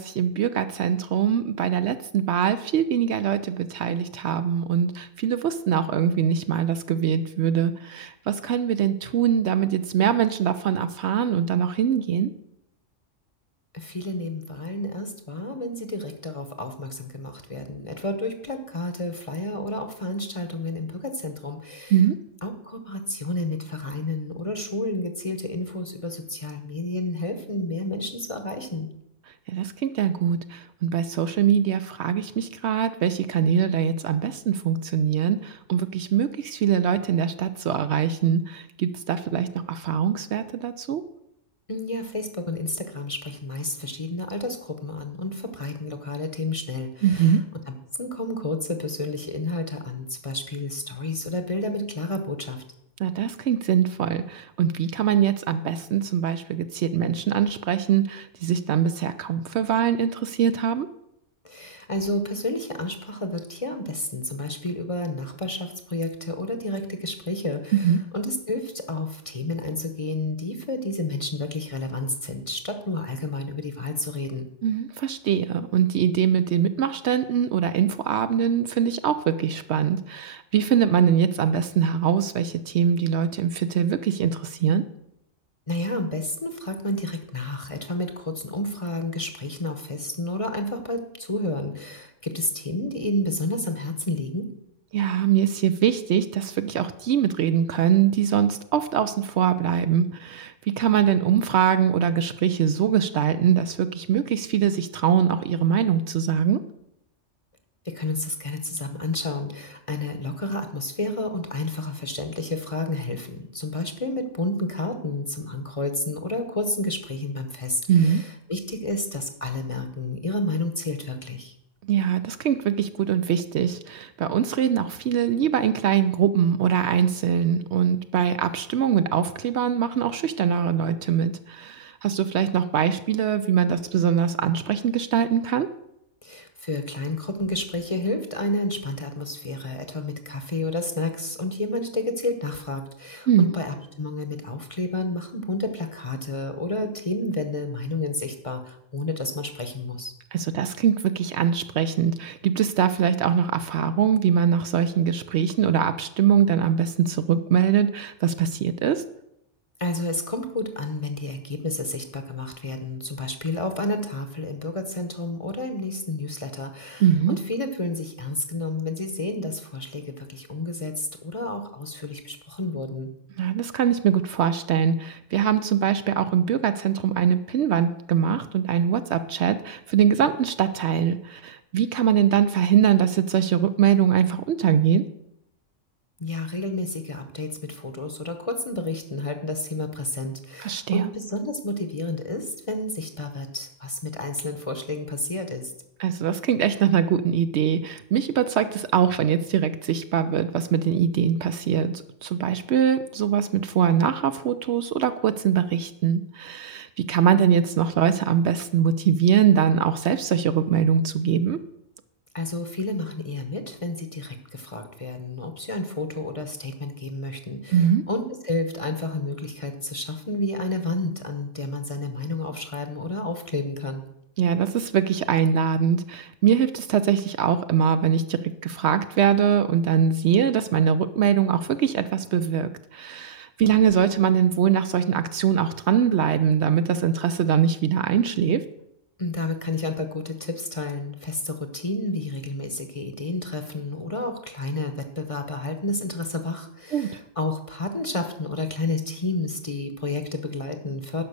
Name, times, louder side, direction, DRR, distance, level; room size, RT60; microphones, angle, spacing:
voice 1, 0.0-12.3 21.9-22.2 29.5-41.0 47.0-47.4 53.0-60.9 67.7-68.0 74.6-84.8 94.9-106.6 117.9-118.2 121.8-135.7 143.3-143.5 150.3-159.0 167.0-167.4 173.4-185.0 190.6-191.1 196.0-201.9 202.2-211.6 217.7-218.0 224.4-238.6 246.9-247.2, right 8 dB, 65° right, 11 dB, 0.8 m, -22 dB
voice 2, 13.7-21.9 22.4-28.9 41.7-47.4 47.7-52.6 61.4-74.5 85.7-94.5 107.8-121.5 136.2-150.1 159.8-173.1 186.2-195.7 212.3-224.0 239.2-251.2, left 2 dB, 30° left, 7 dB, 0.8 m, -30 dB
11.5 x 5.2 x 6.7 m, 0.79 s
omnidirectional pair, 1.3 m